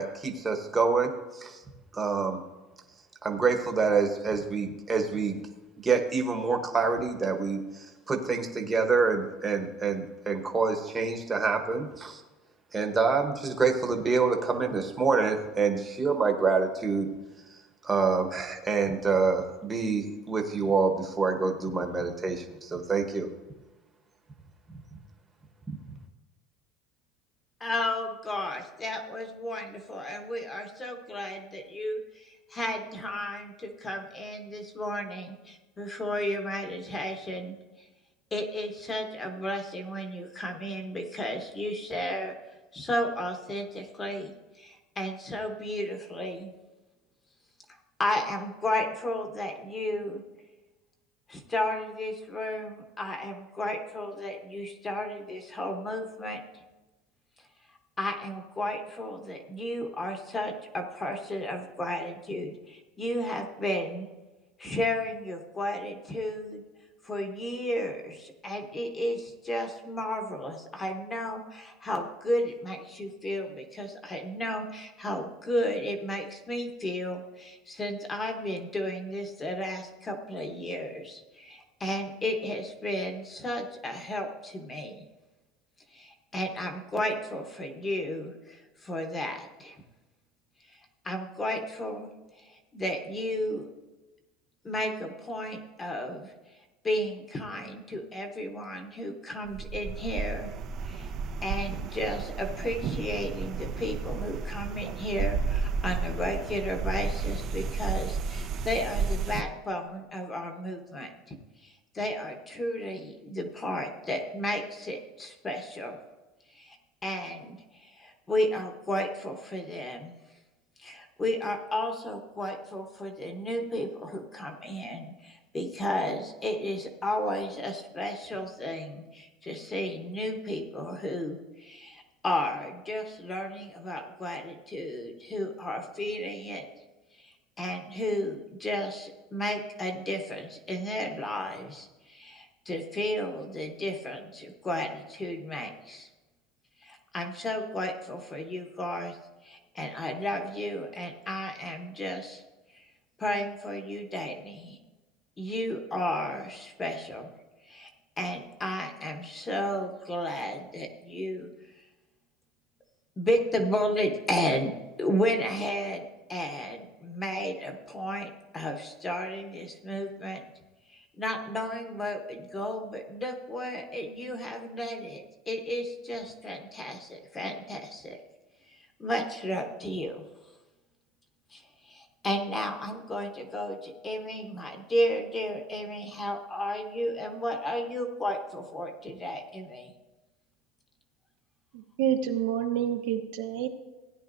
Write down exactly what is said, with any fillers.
keeps us going. Um, I'm grateful that as, as we as we get even more clarity, that we put things together and, and, and, and cause change to happen. And I'm just grateful to be able to come in this morning and share my gratitude um, and uh, be with you all before I go do my meditation. So thank you. Oh gosh, that was wonderful. And we are so glad that you had time to come in this morning before your meditation. It is such a blessing when you come in because you share so authentically and so beautifully. I am grateful that you started this room. I am grateful that you started this whole movement. I am grateful that you are such a person of gratitude. You have been sharing your gratitude for years, and it is just marvelous. I know how good it makes you feel because I know how good it makes me feel since I've been doing this the last couple of years, and it has been such a help to me. And I'm grateful for you for that. I'm grateful that you make a point of being kind to everyone who comes in here and just appreciating the people who come in here on a regular basis because they are the backbone of our movement. They are truly the part that makes it special. And we are grateful for them. We are also grateful for the new people who come in because it is always a special thing to see new people who are just learning about gratitude, who are feeling it, and who just make a difference in their lives to feel the difference gratitude makes. I'm so grateful for you, Garth, and I love you, and I am just praying for you daily. You are special, and I am so glad that you bit the bullet and went ahead and made a point of starting this movement, not knowing where it would go, but look where it, you have led it. It is just fantastic, fantastic. Much love to you. And now I'm going to go to Emmy, my dear, dear Emmy. How are you, and what are you grateful for today, Emmy? Good morning, good day.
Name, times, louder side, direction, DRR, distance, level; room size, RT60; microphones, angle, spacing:
voice 1, 0.0-1.6 1.9-2.4 3.2-5.4 5.8-7.6 8.1-12.2 12.7-17.1 17.8-23.3, right 4 dB, 10° right, 3 dB, 0.9 m, -27 dB
voice 2, 27.6-32.2 32.5-37.6 38.3-42.3 42.7-44.3 44.6-46.5 48.0-50.2 51.3-56.4 58.0-64.1 64.6-66.6 67.0-85.0 85.9-89.8 91.0-92.1 92.5-93.7 94.6-96.3 96.8-100.5 100.8-101.1 101.4-111.4 111.6-116.0 116.6-116.8 117.0-117.6 117.8-120.1 120.8-136.7 137.2-146.1 146.8-149.2 149.4-152.4 153.2-154.8 155.4-157.3 157.7-157.9 158.2-161.5 163.2-166.0 166.3-170.4 170.9-178.2 179.0-180.2 181.5-181.6 181.9-189.9, left 1 dB, 15° left, 5 dB, 0.9 m, -33 dB
sound 1, 99.5-109.4, right 5 dB, 30° right, 0.4 m, -32 dB
voice 3, 191.7-193.7, right 10 dB, 75° right, 5 dB, 0.9 m, -28 dB
16.5 x 9.9 x 2.6 m, 1.1 s
cardioid pair, 170°, 0 cm